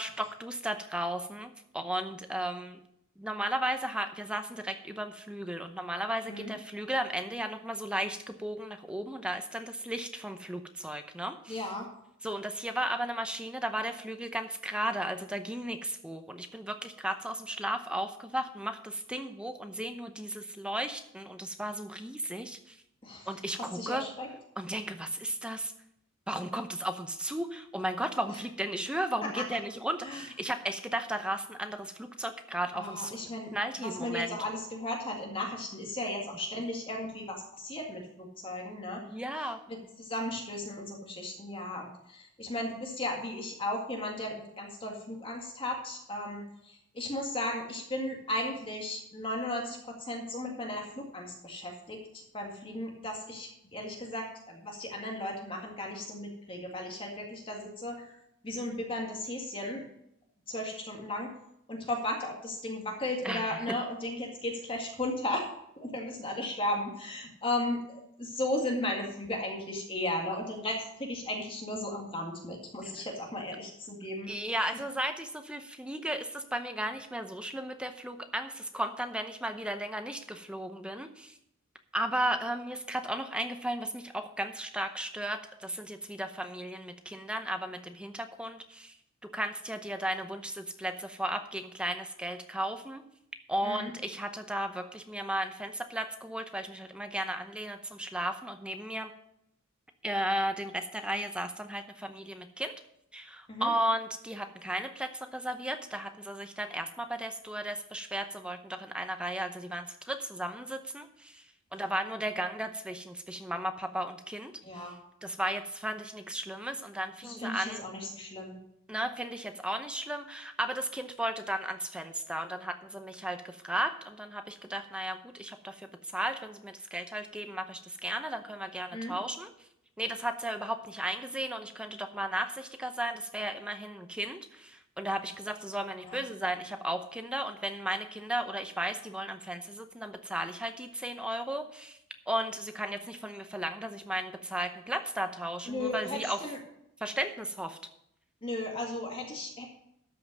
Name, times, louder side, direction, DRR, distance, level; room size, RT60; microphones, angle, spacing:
voice 1, 0.0-2.8 3.2-11.7 12.2-22.8 23.3-24.0 24.6-25.7 26.3-33.1 33.5-34.4 39.1-39.6 63.2-63.8 72.8-72.9 74.3-81.4 81.9-89.0 89.3-93.0 93.5-99.1 100.0-102.7 103.1-111.4 111.7-114.8 115.2-117.9 118.9-129.5 130.0-142.0 142.3-146.4 147.0-147.8, right 1 dB, 5° right, 7 dB, 0.7 m, -35 dB
voice 2, 11.5-11.9 23.0-23.3 23.5-24.3 28.3-28.4 29.2-29.4 30.0-30.2 32.7-33.5 33.8-39.0 39.7-58.1 58.4-59.8 60.5-61.3 61.7-65.5 65.8-74.3 74.6-74.8 93.6-93.9 103.5-103.7 114.6-115.0 117.2-118.6 128.9-129.1 136.0-136.2 145.7-146.6 148.4-149.7, left 1 dB, 25° left, 0 dB, 1.9 m, -35 dB
13.0 x 5.7 x 6.4 m, 0.77 s
head